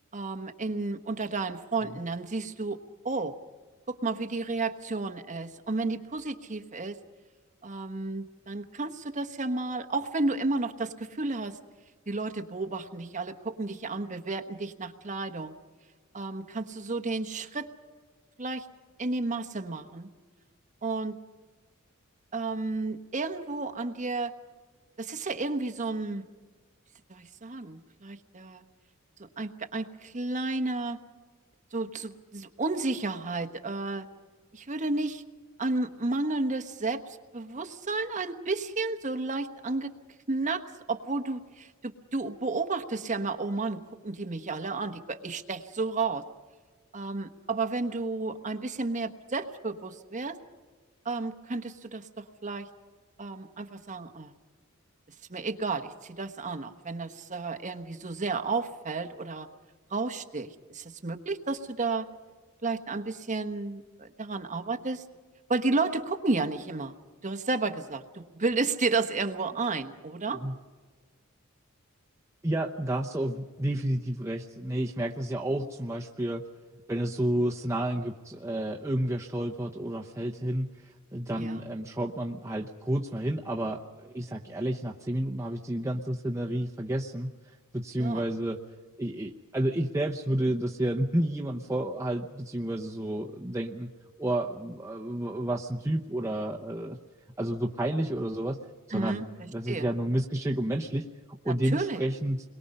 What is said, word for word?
ähm, in unter deinen Freunden, dann siehst du: „Oh, guck mal, wie die Reaktion ist.“ Und wenn die positiv ist, ähm, dann kannst du das ja mal, auch wenn du immer noch das Gefühl hast, die Leute beobachten dich alle, gucken dich an, bewerten dich nach Kleidung, ähm, kannst du so den Schritt vielleicht in die Masse machen und ähm, irgendwo an dir, das ist ja irgendwie so ein, wie soll ich sagen, vielleicht, äh, so ein ein kleiner, so so so Unsicherheit. Äh, ich würde nicht an mangelndes Selbstbewusstsein ein bisschen, so leicht angeknackst, obwohl du du du beobachtest ja mal: „Oh Mann, gucken die mich alle an, die ich steche so raus.“ Ähm, aber wenn du ein bisschen mehr selbstbewusst wärst, ähm, könntest du das doch vielleicht, ähm, einfach sagen: „Oh, ist mir egal, ich ziehe das an“, auch wenn das, äh, irgendwie so sehr auffällt oder raussticht. Ist es möglich, dass du da vielleicht ein bisschen, äh, daran arbeitest? Weil die Leute gucken ja nicht immer. Du hast selber gesagt, du bildest dir das irgendwo ein, oder? Mhm. Ja, da hast du auch definitiv recht. Ne, ich merke das ja auch zum Beispiel, wenn es so Szenarien gibt, äh, irgendwer stolpert oder fällt hin, dann, Ja. ähm, schaut man halt kurz mal hin, aber ich sage ehrlich, nach zehn Minuten habe ich die ganze Szenerie vergessen, Oh, beziehungsweise i i also, ich selbst würde das ja nie jemandem vorhalten, beziehungsweise so denken: „Oh, w was 'n Typ“ oder, äh also, so peinlich oder so was, sondern mhm, das ist ja verstehe. nur Missgeschick und menschlich und Natürlich. dementsprechend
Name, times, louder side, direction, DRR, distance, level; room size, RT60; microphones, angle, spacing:
voice 1, 0.1-3.3 3.9-7.0 7.6-11.6 12.1-15.5 16.1-17.7 18.4-18.7 19.0-20.1 20.8-21.2 22.3-24.3 25.0-26.2 27.1-28.6 29.4-31.0 31.7-34.1 34.5-35.2 35.6-39.9 40.3-40.6 40.9-46.2 46.9-50.4 51.0-52.7 53.2-54.3 55.3-59.5 59.9-62.1 62.6-65.0 65.5-66.9 67.2-70.4 81.3-81.6 88.0-88.2 98.9-99.3 99.7-99.9 101.5-102.1, right 3 dB, 35° right, 6 dB, 1.2 m, -32 dB
voice 2, 72.4-76.4 76.9-80.7 81.1-87.3 87.7-88.6 89.0-93.9 94.2-97.0 97.4-98.6 98.9-101.0 101.4-102.4, right 1 dB, 15° right, 0 dB, 0.8 m, -30 dB
29.5 x 22.0 x 5.5 m, 1.4 s
head